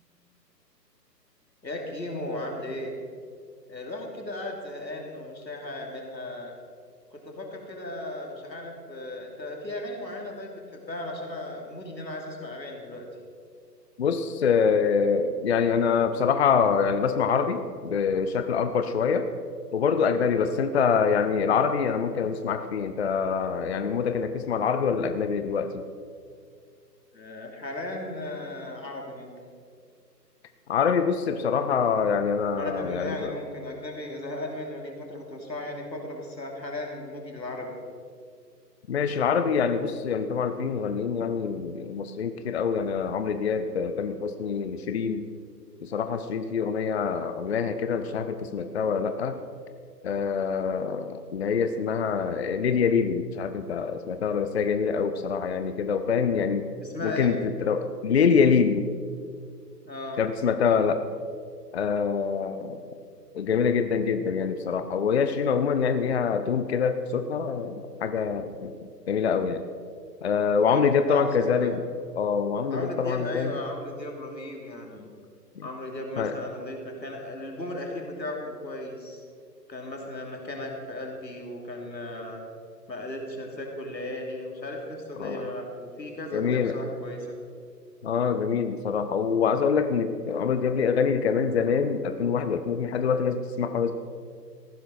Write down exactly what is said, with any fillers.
يا كيمو عامل ايه؟ الواحد كده قاعد زهقان ومش لاقي حاجة يعملها. كنت بفكر كده. مش عارف، آه، انت في اغاني معينة طيب بتحبها؟ علشان أنا مودي ان انا عايز اسمع اغاني دلوقتي. بص، آه، يعني انا بصراحه يعني بسمع عربي بشكل اكبر شويه، وبرضه اجنبي. بس انت يعني العربي انا ممكن ادوس معاك فيه. انت يعني مودك انك تسمع العربي ولا الاجنبي دلوقتي؟ آه، حاليا آه، عربي ممكن. عربي، بص بصراحه يعني ولا انا تبقى يعني يعني ب- ممكن اجنبي زهقان منه لي فترة، كنت بسمعه يعني فترة، بس حاليا مودي للعربي. ماشي العربي. يعني بص، يعني طبعا في مغنيين يعني مصريين كتير قوي، يعني عمرو دياب، تامر حسني، شيرين. بصراحه شيرين في اغنيه عاملاها كده، مش عارف انت سمعتها ولا لا. آه، اللي هي اسمها ليليا ليلي، مش عارف انت سمعتها ولا، بس هي جميله قوي بصراحه يعني كده، وفاهم يعني. اسمها ممكن ايه؟ تترو... ليليا ليلي، مش عارف اه. انت سمعتها ولا لا. آه، جميله جدا جدا يعني بصراحه. وهي شيرين عموما يعني ليها تون كده في صوتها، حاجه جميله قوي يعني. آه، وعمرو اه، دياب طبعا بتعرف كذلك. صوتها. اه، وعمرو دياب عمرو دياب، طبعا ايوه، فاهم. عمرو دياب رهيب يعني. عمرو دياب مثلا اغنية مكانك، الالبوم الاخير بتاعه كان كويس. كان مثلا مكانك في قلبي، وكان آه، ما قدرتش انساك والليالي، ومش عارف لسه زي اه، ما، وفي كذا اغنية جميله. بصراحة كويسة. اه جميل بصراحه. وعايز اقول لك ان عمرو دياب ليه اغاني كمان زمان ألفين وواحد و2002 لحد دلوقتي الناس بتسمعها.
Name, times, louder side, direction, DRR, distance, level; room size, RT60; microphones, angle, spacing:
voice 1, 1.6-2.9 3.7-6.5 7.1-13.1 27.1-29.3 32.6-37.8 56.8-57.4 59.8-60.2 70.7-71.8 72.7-75.1 75.6-79.2 79.7-82.4 82.9-87.4, left 1 dB, 90° left, 1 dB, 3.1 m, -36 dB
voice 2, 14.0-19.3 19.7-25.8 30.7-33.3 38.9-45.2 45.8-49.4 50.0-56.7 57.0-58.8 60.2-61.0 61.7-62.8 63.3-68.7 69.1-69.6 70.2-71.8 72.2-73.5 75.6-75.7 76.2-76.3 85.2-85.4 86.3-86.8 88.0-93.9, left 6 dB, 40° left, 9 dB, 0.6 m, -25 dB
14.5 x 12.0 x 4.7 m, 2.2 s
figure-of-eight pair, 135°, 50 cm